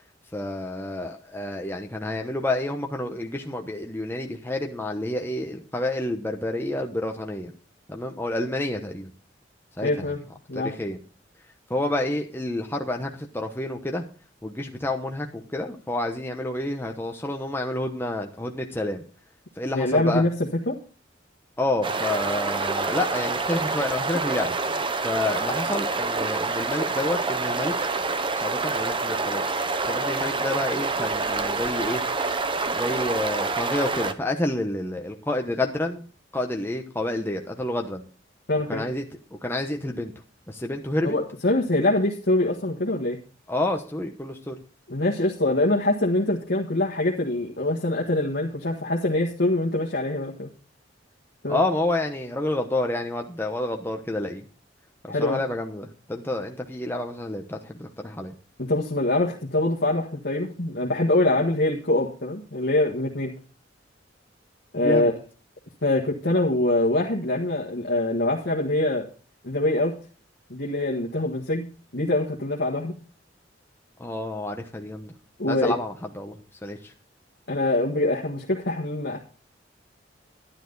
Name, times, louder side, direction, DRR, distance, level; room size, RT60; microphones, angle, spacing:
voice 1, 0.3-7.5 7.9-9.1 9.8-10.1 10.5-11.0 11.7-14.0 14.4-19.0 19.6-20.2 21.6-24.6 25.0-27.7 28.3-29.5 29.9-32.0 32.8-36.1 36.3-38.1 38.7-39.0 39.4-40.1 40.5-41.1 43.5-44.6 51.5-54.4 55.0-58.3 64.8-65.2 74.0-75.1 75.5-76.9, left 1 dB, 10° left, 2 dB, 1.0 m, -29 dB
voice 2, 9.8-10.2 10.5-10.7 19.7-20.8 38.5-38.8 41.0-43.2 44.9-50.5 51.4-51.6 55.1-55.4 58.6-63.3 64.7-65.2 65.8-69.1 69.4-70.0 70.5-71.7 71.9-73.0 75.4-75.7 77.5-79.2, left 2 dB, 60° left, -2 dB, 1.6 m, -24 dB
sound 1, 21.8-34.1, right 3 dB, 25° right, 0.8 m, -27 dB
12.0 x 10.5 x 3.9 m, 0.38 s
head